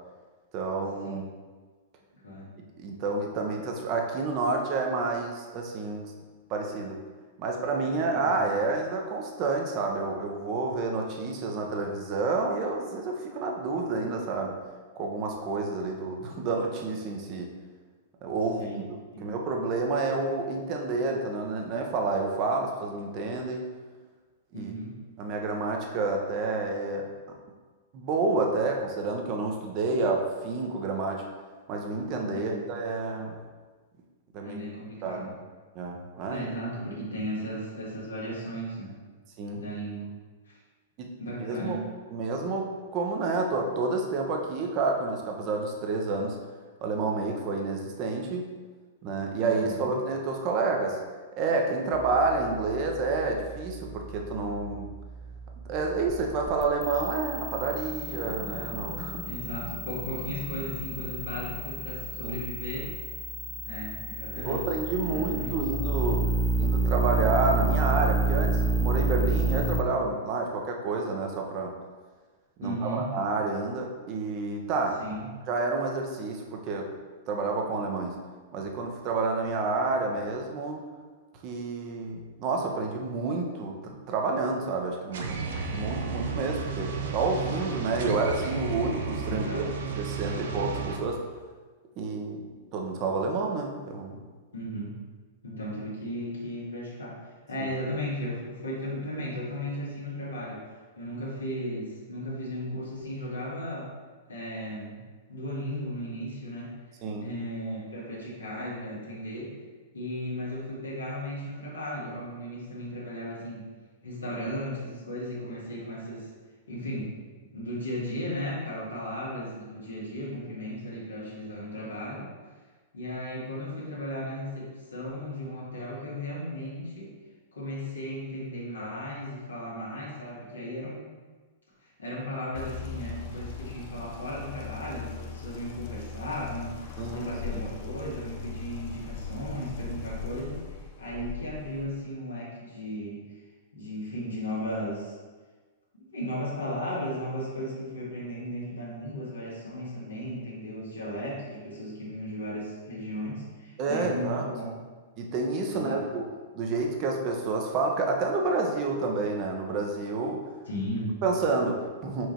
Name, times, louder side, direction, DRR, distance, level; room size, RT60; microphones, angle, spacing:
voice 1, 0.5-1.2 2.8-6.1 6.5-7.0 7.4-14.6 15.0-17.5 18.2-18.9 19.2-23.7 24.5-24.7 25.2-27.1 27.9-31.2 31.7-33.4 34.3-34.6 35.0-35.3 35.7-36.5 39.4-39.6 41.0-41.1 41.4-41.8 42.1-46.4 46.8-48.5 49.0-51.0 51.3-54.9 55.7-59.2 62.2-62.4 64.4-66.3 66.6-71.7 72.6-75.0 75.5-76.9 77.3-78.2 78.5-80.8 81.4-85.3 85.7-89.7 90.0-91.2 92.0-92.5 92.7-94.2 107.0-107.3 137.0-137.6 153.8-154.4 155.2-156.2 156.5-160.4 161.2-162.3, right 3 dB, 40° right, 2 dB, 1.0 m, -29 dB
voice 2, 2.1-2.5 8.1-8.5 18.6-18.9 19.1-19.3 24.5-25.0 32.3-32.6 34.4-35.3 36.3-38.9 39.5-40.1 40.5-40.6 41.2-41.8 49.4-49.9 59.2-62.9 63.6-64.7 65.0-65.6 72.6-73.1 75.0-75.3 89.2-89.7 94.5-94.9 95.4-100.6 101.0-103.9 104.3-105.0 105.3-106.7 107.2-109.5 109.9-113.6 114.0-116.3 116.7-122.3 122.9-127.1 127.5-131.0 132.0-143.4 143.7-145.2 145.9-154.7 155.7-156.1 160.7-161.1, equal, 75° left, -6 dB, 2.0 m, -35 dB
sound 1, 51.9-69.8, right 2 dB, 15° left, 0.7 m, -30 dB
sound 2, 85.1-91.0, right 5 dB, 60° right, 0.8 m, -33 dB
sound 3, 132.5-141.8, left 5 dB, 45° left, 0.9 m, -39 dB
5.1 x 4.8 x 4.4 m, 1.4 s
figure-of-eight pair, 100°, 0 cm